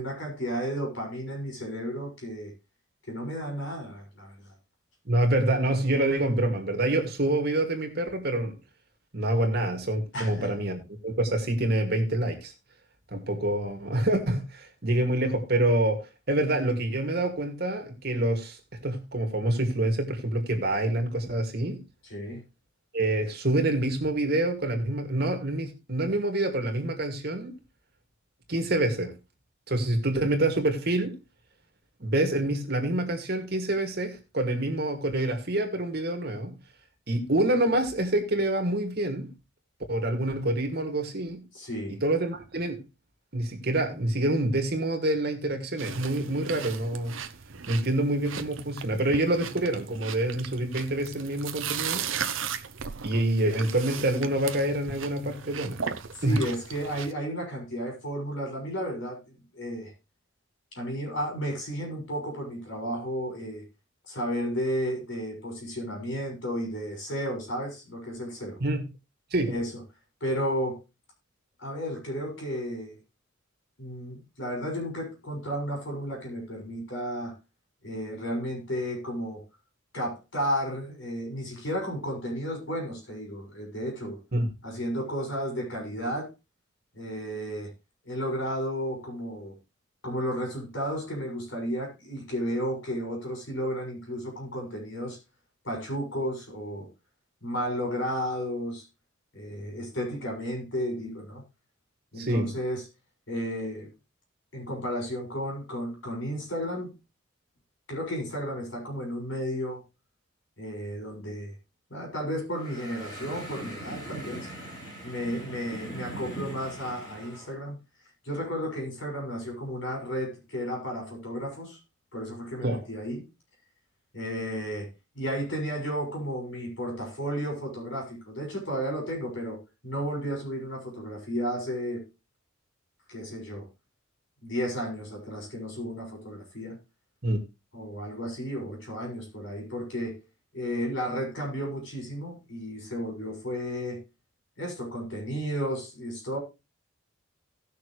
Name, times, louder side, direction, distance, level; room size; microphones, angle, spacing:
voice 1, 0.0-2.5 3.1-4.3 10.1-10.5 22.1-22.4 41.5-42.0 56.2-59.2 59.5-59.9 60.7-63.6 64.1-68.6 69.5-69.7 70.2-70.8 71.6-72.9 73.8-77.3 77.8-79.4 79.9-84.2 84.6-86.3 87.0-87.7 88.0-89.6 90.0-95.2 95.6-96.9 97.4-98.8 99.3-101.4 102.1-102.8 103.3-103.9 104.5-106.9 107.9-109.8 110.6-111.5 111.9-114.5 115.0-117.8 118.3-121.8 122.1-123.2 124.1-124.9 125.2-132.0 133.1-133.7 134.4-136.8 137.7-140.2 140.5-144.0 144.6-146.4, equal, 70° left, 6.8 m, -33 dB
voice 2, 5.1-8.5 9.1-12.5 13.1-18.6 18.8-21.8 22.9-27.6 28.5-29.1 29.7-31.2 32.0-36.6 37.1-39.3 39.9-41.4 41.9-42.8 43.3-47.2 47.7-52.1 53.0-55.8 56.2-56.4 68.6-68.8 69.3-69.6 84.3-84.5 102.2-102.5 122.6-122.8 137.2-137.4, right 1 dB, 50° right, 2.3 m, -27 dB
sound 1, 45.8-57.1, right 7 dB, 75° right, 0.9 m, -37 dB
sound 2, 112.5-117.5, right 1 dB, 20° left, 4.9 m, -40 dB
18.0 x 6.5 x 3.2 m
head